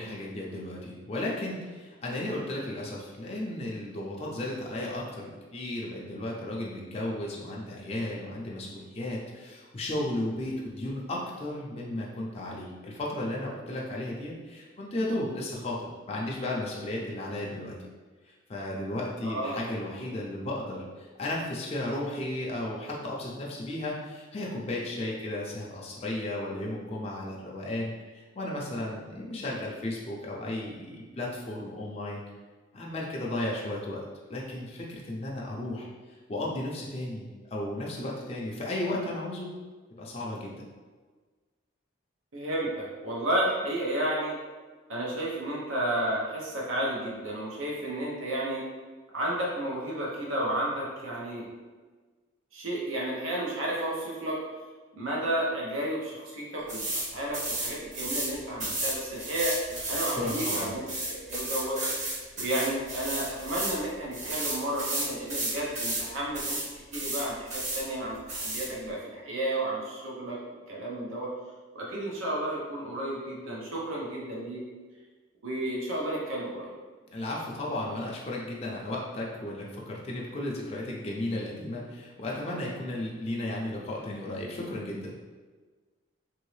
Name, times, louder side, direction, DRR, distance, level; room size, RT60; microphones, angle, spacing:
voice 1, 0.0-17.8 18.2-32.2 32.7-37.3 37.5-39.5 39.9-40.6 60.2-60.7 77.1-85.2, left 1 dB, 30° left, -3 dB, 0.4 m, -34 dB
voice 2, 42.3-44.4 44.9-48.6 49.1-51.5 52.5-54.4 54.9-59.6 59.9-60.8 61.1-61.8 62.4-66.6 66.9-70.4 70.7-71.3 71.7-74.6 75.4-76.7, right 1 dB, 80° right, -4 dB, 0.9 m, -32 dB
sound 1, 56.7-57.1 57.3-58.3 58.6-63.8 64.1-66.1 66.3-66.7 66.9-67.8 68.3-68.7, right 2 dB, 35° right, 0.9 m, -32 dB
3.0 x 2.7 x 3.2 m, 1.4 s
head